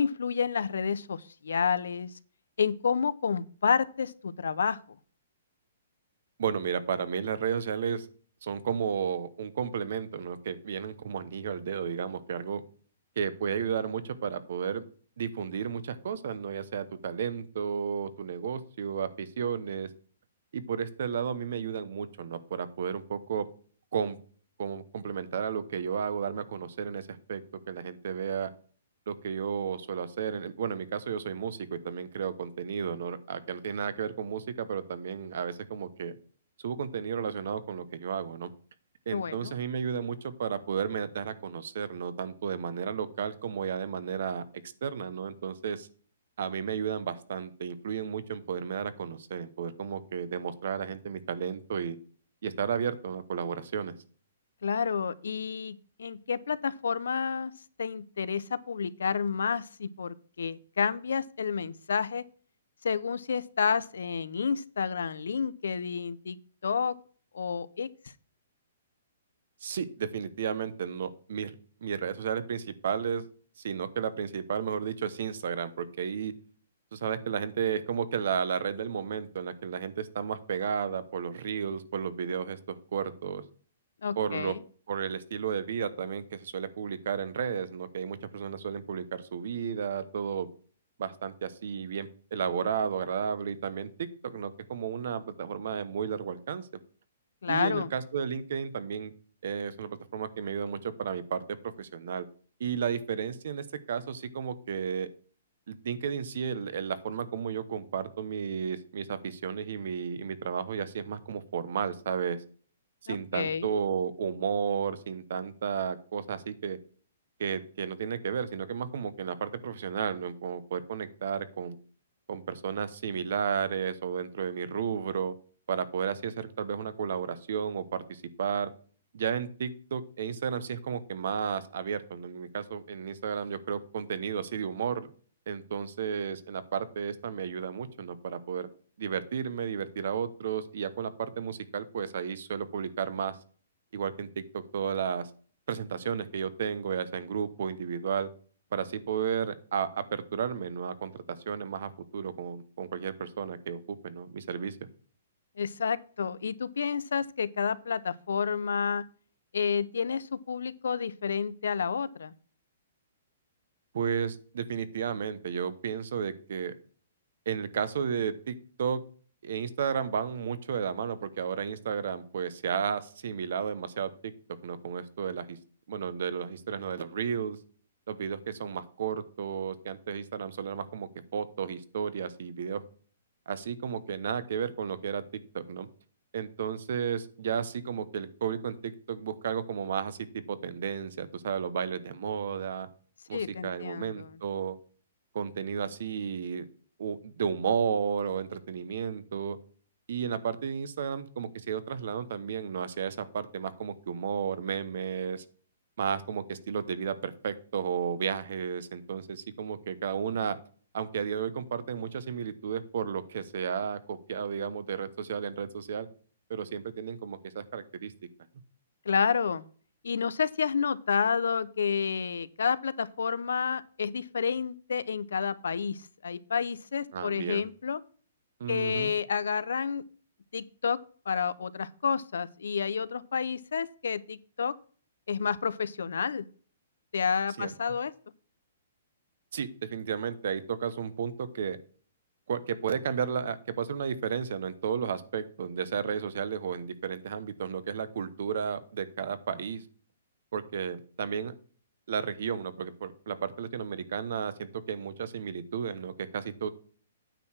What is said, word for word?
Influyen las redes sociales en cómo compartes tu trabajo? Bueno, mira, para mí las redes sociales son como un complemento, ¿no? Que vienen como anillo al dedo, digamos, que algo que puede ayudar mucho para poder difundir muchas cosas, ¿no? Ya sea tu talento, tu negocio, aficiones. Y por este lado a mí me ayudan mucho, ¿no? Para poder un poco com- como complementar a lo que yo hago, darme a conocer en ese aspecto, que la gente vea lo que yo suelo hacer. En el- Bueno, en mi caso yo soy músico y también creo contenido, ¿no? Ah, que no tiene nada que ver con música, pero también a veces como que subo contenido relacionado con lo que yo hago, ¿no? Qué Entonces a bueno. mí me ayuda mucho para poderme dar a conocer, ¿no? Tanto de manera local como ya de manera externa, ¿no? Entonces a mí me ayudan bastante, influyen mucho en poderme dar a conocer, en poder como que demostrar a la gente mi talento y, y estar abierto a colaboraciones. Claro, ¿y en qué plataformas te interesa publicar más y por qué? ¿Cambias el mensaje según si estás en Instagram, LinkedIn, TikTok o X? Sí, definitivamente no. Mis, mis redes sociales principales, sino que la principal, mejor dicho, es Instagram, porque ahí tú sabes que la gente es como que la, la red del momento, en la que la gente está más pegada por los reels, por los videos estos cortos, por, los, Ok. por el estilo de vida también que se suele publicar en redes, ¿no? Que hay muchas personas suelen publicar su vida, todo bastante así, bien elaborado, agradable, y también TikTok, ¿no? Que es como una plataforma de muy largo alcance. Y en el Claro. caso de LinkedIn también es una plataforma que me ayuda mucho para mi parte profesional. Y la diferencia en este caso, sí, como que LinkedIn sí, el, el- la forma como yo comparto mis, mis aficiones y mi, y mi trabajo, y así es más como formal, ¿sabes? Sin tanto Ok. humor, sin tanta cosa así que, que, que no tiene que ver, sino que más como que en la parte profesional, ¿no? Como poder conectar con, con personas similares o dentro de mi rubro para poder así hacer tal vez una colaboración o participar. Ya en TikTok e Instagram sí es como que más abierto, ¿no? En mi caso, en Instagram yo creo contenido así de humor, entonces en la parte esta me ayuda mucho, ¿no? Para poder divertirme, divertir a otros, y ya con la parte musical, pues ahí suelo publicar más, igual que en TikTok, todas las presentaciones que yo tengo, ya sea en grupo, individual, para así poder a- aperturarme, ¿no? A contrataciones más a futuro con, con cualquier persona que ocupe, ¿no? Mi servicio. Exacto. ¿Y tú piensas que cada plataforma eh, tiene su público diferente a la otra? Pues definitivamente, yo pienso de que en el caso de TikTok e Instagram van mucho de la mano, porque ahora Instagram pues se ha asimilado demasiado a TikTok, ¿no? Con esto de las, his- bueno, de las historias, ¿no? De los Reels, los videos que son más cortos, que antes Instagram solo era más como que fotos, historias y videos, así como que nada que ver con lo que era TikTok, ¿no? Entonces, ya así como que el público en TikTok busca algo como más así tipo tendencia, tú sabes, los bailes de moda, Sí, te música del entiendo. momento, contenido así hu- de humor o entretenimiento. Y en la parte de Instagram como que se ha ido trasladando también, ¿no? Hacia esa parte más como que humor, memes, más como que estilos de vida perfectos o viajes. Entonces sí como que cada una, aunque a día de hoy comparten muchas similitudes por lo que se ha copiado, digamos, de red social en red social, pero siempre tienen como que esas características, ¿no? Claro. Y no sé si has notado que cada plataforma es diferente en cada país. Hay países, por También. ejemplo, Ujú. que agarran TikTok para otras cosas y hay otros países que TikTok es más profesional. ¿Te ha Cierto. pasado esto? Sí, definitivamente, ahí tocas un punto que, cua- que puede cambiar, la, que puede hacer una diferencia, ¿no? En todos los aspectos, ya sea redes sociales o en diferentes ámbitos, ¿no? Que es la cultura de cada país, porque también la región, ¿no? Porque por la parte latinoamericana siento que hay muchas similitudes, ¿no? Que es casi todo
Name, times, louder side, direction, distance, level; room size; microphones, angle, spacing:
voice 1, 0.0-2.1 2.6-4.8 39.1-39.5 54.6-57.5 57.8-62.2 62.8-66.9 67.3-67.9 84.0-84.6 97.4-97.9 113.1-113.7 155.6-159.1 159.5-162.3 193.3-194.3 219.1-219.7 220.0-228.0 228.7-230.0 230.5-231.0 231.3-234.7 235.3-236.5 237.1-238.1, left 6 dB, 90° left, 0.6 m, -30 dB
voice 2, 6.4-8.1 8.4-12.6 13.2-14.8 15.2-19.9 20.5-23.5 23.9-24.2 24.6-27.4 27.7-28.5 29.1-36.1 36.6-38.5 39.1-44.4 44.8-45.9 46.4-52.0 52.4-53.9 69.6-73.2 73.6-76.3 76.9-83.4 84.2-84.5 84.9-90.5 91.0-96.7 97.5-99.1 99.4-102.3 102.6-105.1 105.7-112.4 113.1-116.8 117.4-121.7 122.3-125.3 125.7-128.7 129.1-135.1 135.5-138.7 139.0-143.4 143.9-145.3 145.7-148.3 148.7-154.8 163.9-166.7 167.5-169.0 169.4-174.3 174.6-175.6 175.9-177.6 178.1-182.8 183.5-185.2 185.5-185.9 186.3-192.9 193.3-194.8 195.3-196.7 197.0-199.6 200.1-205.4 206.0-210.6 210.9-216.1 216.5-218.1 227.1-227.6 228.6-229.1 237.6-237.9 239.5-241.8 242.5-249.8 250.5-251.5 252.1-256.7, right 7 dB, 65° right, 0.9 m, -33 dB
9.1 x 4.7 x 5.8 m
hypercardioid pair, 160°, 0 cm